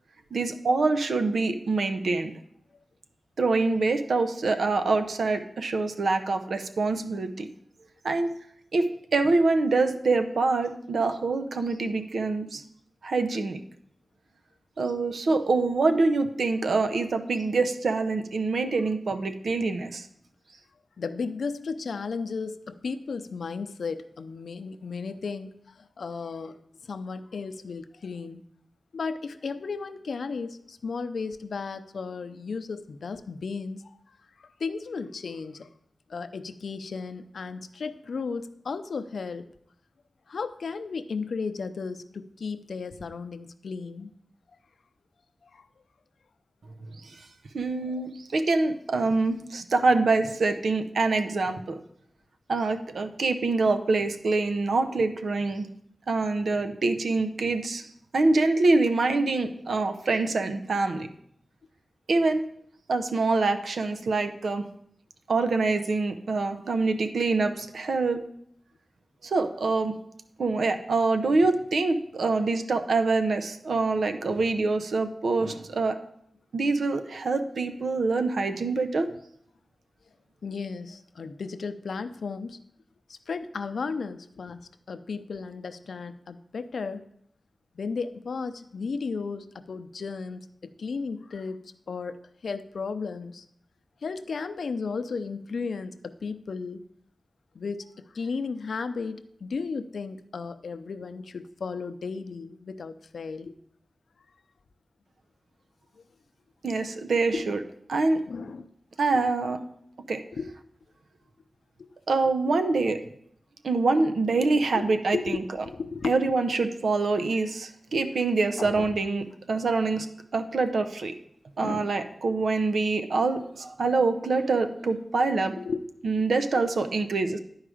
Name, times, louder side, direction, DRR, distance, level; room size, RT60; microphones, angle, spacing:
voice 1, 0.3-2.3 3.4-7.5 8.0-8.3 8.7-12.6 13.0-13.6 14.8-20.1 47.0-47.1 47.5-51.8 52.5-55.7 56.1-57.9 58.1-61.1 62.1-62.5 62.9-64.7 65.3-68.2 69.2-70.0 70.4-76.0 76.5-79.1 106.6-107.6 107.9-108.2 109.0-109.6 110.1-110.2 112.1-113.0 113.6-115.4 116.0-120.1 120.3-121.1 121.6-125.5 126.0-127.4, right 3 dB, 85° right, 7 dB, 0.7 m, -25 dB
voice 2, 21.0-26.6 26.8-28.4 28.9-34.0 34.4-35.7 36.1-39.5 40.3-44.1 45.4-45.7 47.9-48.0 80.4-82.6 83.1-87.0 87.7-91.6 91.9-93.4 94.0-96.8 97.5-103.5 107.3-107.5 108.3-108.7 109.1-109.2 110.3-110.5 111.8-111.9 112.5-112.6 114.7-114.9 115.1-115.4 115.7-116.1 118.6-118.9 121.6-121.9 125.5-125.8, left 4 dB, 85° left, 10 dB, 0.5 m, -34 dB
11.0 x 4.8 x 4.9 m, 0.70 s
wide cardioid pair, 125°, 0 cm